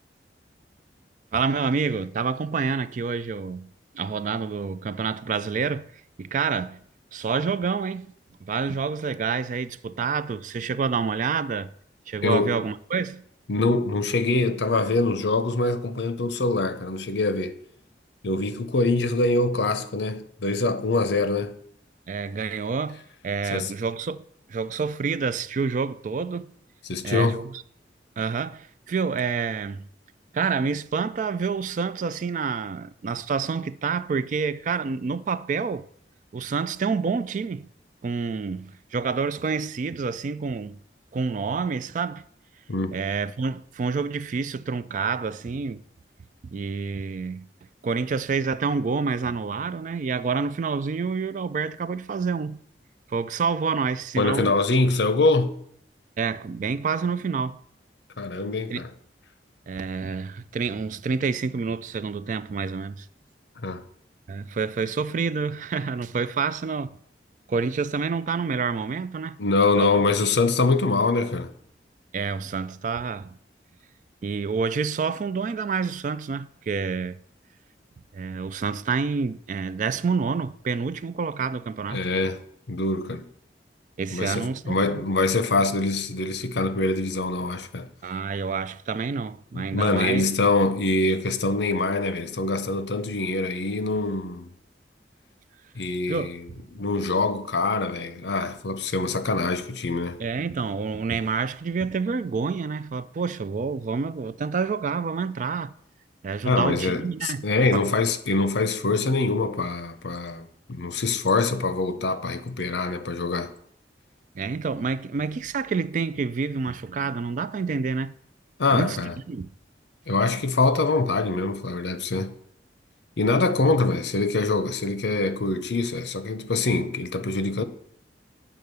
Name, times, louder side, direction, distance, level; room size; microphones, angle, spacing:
voice 1, 1.3-3.7 3.9-5.9 6.2-6.8 7.1-8.1 8.4-11.7 12.1-13.2 22.1-26.5 27.0-27.5 28.2-29.9 30.3-35.9 36.3-37.7 38.0-40.8 41.1-42.2 42.9-45.8 46.5-47.4 47.8-52.6 53.1-54.5 56.2-57.6 58.7-58.8 59.7-63.1 64.3-67.0 67.5-69.4 69.8-70.0 72.1-73.3 74.2-77.2 78.1-82.0 84.0-85.0 88.0-90.3 96.1-96.3 100.2-105.7 106.2-107.8 114.3-118.1 118.7-119.0 119.3-119.5, right 5 dB, 45° right, 0.3 m, -28 dB
voice 2, 12.2-12.6 13.5-17.6 18.2-21.6 23.5-23.7 26.9-27.4 42.7-43.0 54.2-55.6 58.2-58.9 63.6-63.8 69.4-71.5 81.9-82.4 82.7-83.2 84.1-87.9 89.5-94.5 95.8-96.4 96.7-100.2 106.5-113.5 118.6-119.2 120.1-122.4 123.2-127.6, left 3 dB, 75° left, 0.7 m, -24 dB
8.1 x 3.8 x 6.7 m
head